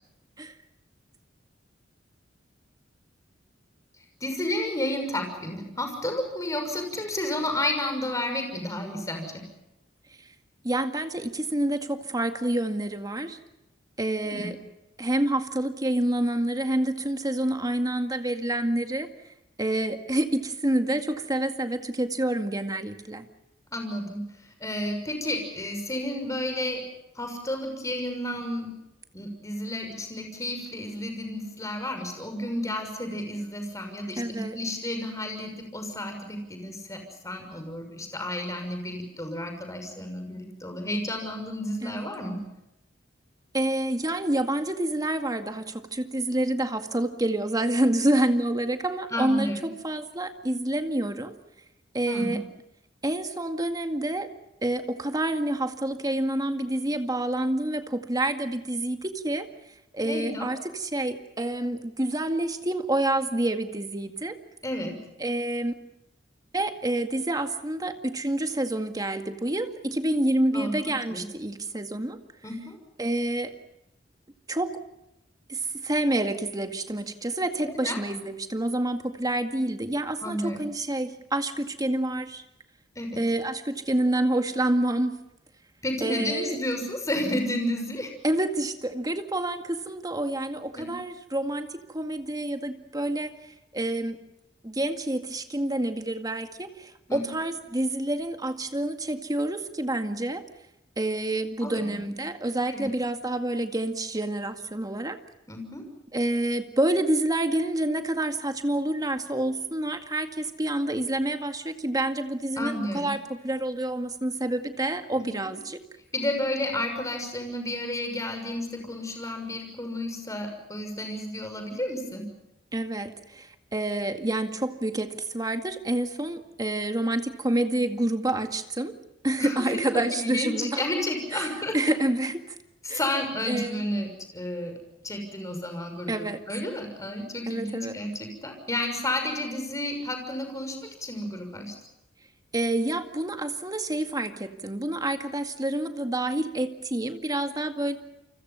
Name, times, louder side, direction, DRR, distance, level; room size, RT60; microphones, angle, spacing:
voice 1, 4.2-9.4 14.2-14.5 23.7-24.2 24.6-26.8 27.1-28.8 29.1-42.4 49.1-49.6 52.1-52.4 60.0-60.5 64.6-65.0 70.5-70.7 71.1-71.2 72.4-72.8 77.6-78.0 80.2-80.6 83.0-83.2 85.8-88.1 90.8-90.9 97.1-97.2 101.6-102.1 102.7-102.9 105.5-105.9 112.6-113.1 115.2-115.3 116.1-122.3 129.4-131.8 132.8-134.7 135.0-141.7, left 1 dB, 20° left, 5 dB, 6.2 m, -31 dB
voice 2, 10.6-13.4 14.0-14.6 15.0-19.1 19.6-23.3 34.2-34.6 41.8-42.0 43.5-51.3 51.9-52.4 53.0-54.3 54.6-59.5 59.9-64.4 65.2-65.7 66.5-72.2 73.0-73.5 74.5-74.7 75.5-82.4 83.2-85.2 86.0-86.6 88.2-93.3 93.7-94.2 94.6-100.4 101.0-105.2 106.1-115.8 122.7-128.9 129.2-130.8 131.3-132.6 132.9-133.0 133.5-133.9 136.1-136.4 137.5-137.9 142.5-148.0, right 1 dB, 20° right, 7 dB, 2.0 m, -28 dB
29.5 x 25.0 x 5.7 m, 0.90 s
head